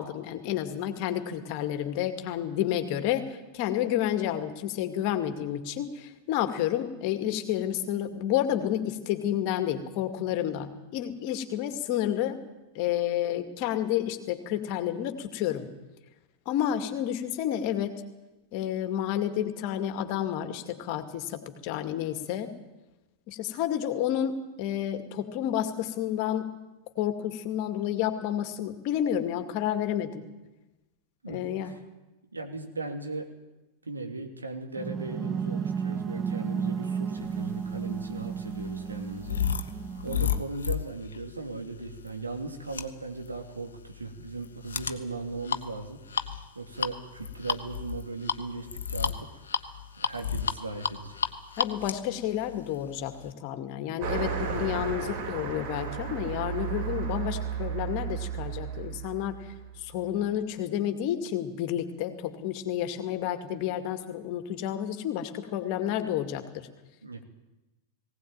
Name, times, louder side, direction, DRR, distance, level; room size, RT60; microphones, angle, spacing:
voice 1, 0.0-12.4 12.7-15.7 16.5-17.9 18.5-22.5 23.3-26.5 27.0-30.2 31.3-31.7 51.6-59.4 59.8-66.7, left 11 dB, 45° left, 7 dB, 2.3 m, -30 dB
voice 2, 31.2-31.8 32.3-33.3 33.8-39.4 40.0-46.0 46.5-49.3 50.0-51.2 67.0-67.2, right 3 dB, 80° right, 3 dB, 2.9 m, -38 dB
sound 1, 34.8-40.4, right 6 dB, 25° right, 0.7 m, -33 dB
sound 2, 37.6-53.3, left 7 dB, 70° left, 1.3 m, -34 dB
Car passing by, 54.0-59.8, right 7 dB, 45° right, 6.1 m, -33 dB
20.0 x 17.5 x 9.0 m, 1.1 s
figure-of-eight pair, 90°, 0 cm